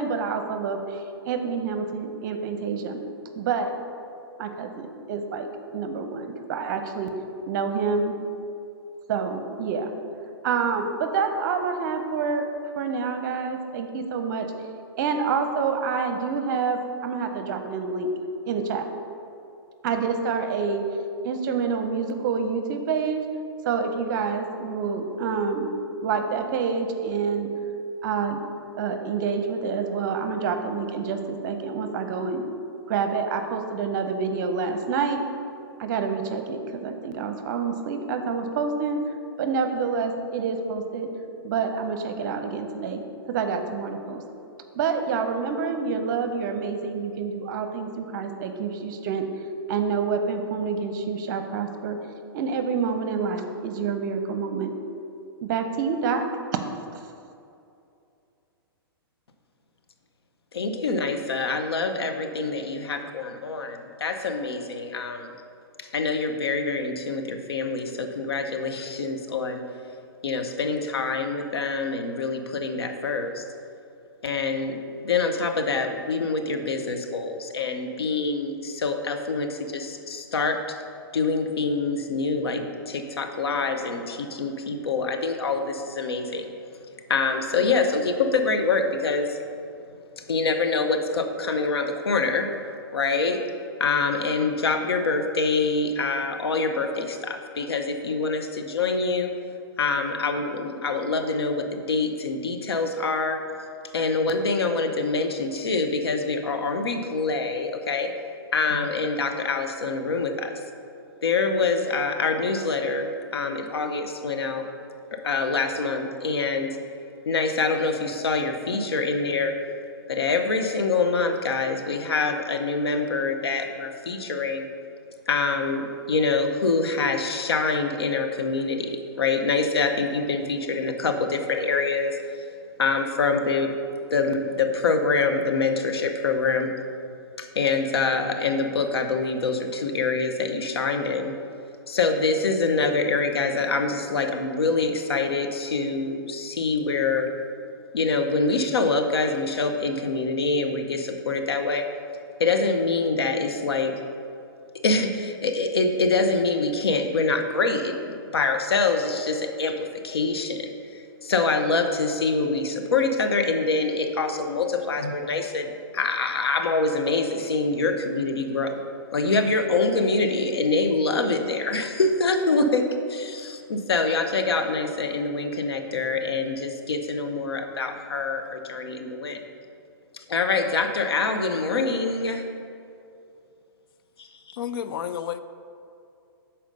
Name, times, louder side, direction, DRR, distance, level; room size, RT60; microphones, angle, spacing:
voice 1, 0.0-3.0 3.3-3.7 4.4-7.1 7.5-8.1 9.1-9.9 10.4-12.5 12.8-14.5 15.0-18.1 18.5-18.9 19.8-20.8 21.2-23.2 23.6-25.7 26.0-27.5 28.0-28.4 28.8-32.4 32.9-35.2 35.8-39.0 39.4-41.1 41.4-43.0 43.3-44.2 44.7-49.3 49.7-52.0 52.3-54.7 55.5-56.3, right 5 dB, 50° right, 7 dB, 0.7 m, -27 dB
voice 2, 60.5-65.3 65.8-69.6 70.2-73.4 74.2-80.6 81.1-86.5 87.1-89.4 90.2-92.5 92.9-93.4 93.8-99.3 99.8-103.4 103.9-108.1 108.5-110.6 111.2-114.7 115.1-116.8 117.3-119.6 120.1-124.7 125.3-132.2 132.8-133.8 134.1-136.7 137.4-141.3 141.9-147.3 147.9-151.9 152.4-154.0 154.8-168.8 169.1-179.4 180.1-182.5 184.2-184.6, left 3 dB, 85° left, 6 dB, 0.7 m, -25 dB
voice 3, 184.6-185.4, left 9 dB, 65° left, 12 dB, 0.4 m, -30 dB
6.5 x 4.3 x 5.3 m, 2.6 s
hypercardioid pair, 120°, 13 cm